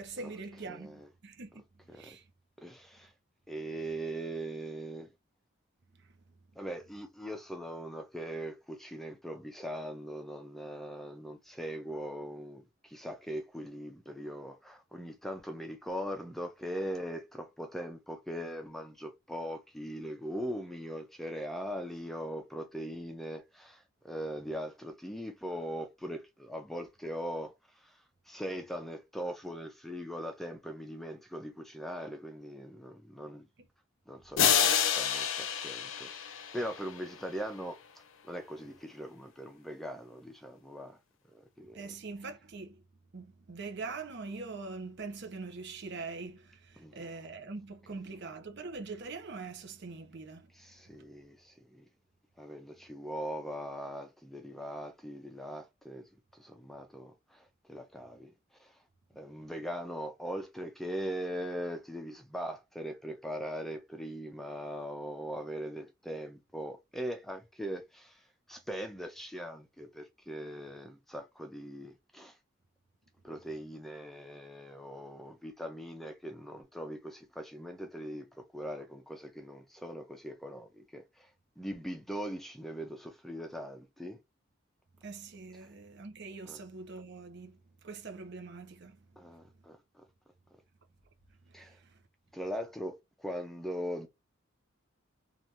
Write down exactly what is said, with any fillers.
per seguire okay. il piano. Ok. E... Vabbè, io sono uno che cucina improvvisando, non, eh, non seguo chissà che equilibrio. Ogni tanto mi ricordo che è troppo tempo che mangio pochi legumi o cereali o proteine eh, di altro tipo, oppure a volte ho seitan e tofu nel frigo da tempo e mi dimentico di cucinare, quindi non, non- non sono molto attento. Però per un vegetariano non è così difficile come per un vegano, diciamo, va. eh, Eh che- sì, infatti vegano io penso che non riuscirei, mm, eh, è un po' complicato, però vegetariano è sostenibile. Sì, sì, avendoci uova, altri derivati di latte, tutto sommato te la cavi. Eh, Un vegano, oltre che ti devi sbattere, preparare prima o avere del tempo e anche spenderci anche perché un sacco di proteine o vitamine che non trovi così facilmente te le devi procurare con cose che non sono così economiche. Di B dodici ne vedo soffrire tanti. Eh sì, eh, anche io ho Ah, saputo di questa problematica. ah, ah, ah, ah, ah. Tra l'altro, quando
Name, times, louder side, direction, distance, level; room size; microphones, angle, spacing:
voice 1, 0.0-1.6 1.9-2.3 6.0-6.1 41.7-42.8 43.1-50.5 85.0-89.0 91.5-92.0, right 4 dB, 60° right, 0.7 m, -43 dB
voice 2, 0.7-1.1 1.9-2.2 2.6-3.1 3.5-5.1 6.6-28.0 28.3-33.5 34.1-36.1 36.5-37.8 38.2-41.0 41.3-41.9 46.8-47.1 50.5-51.9 52.4-58.3 58.6-58.7 59.2-68.2 68.5-72.4 73.2-81.3 81.6-84.2 86.5-86.6 89.2-90.0 91.5-91.8 92.3-94.1, equal, ahead, 0.5 m, -40 dB
sound 1, 34.4-37.0, left 8 dB, 70° left, 0.5 m, -28 dB
3.3 x 2.5 x 2.8 m
head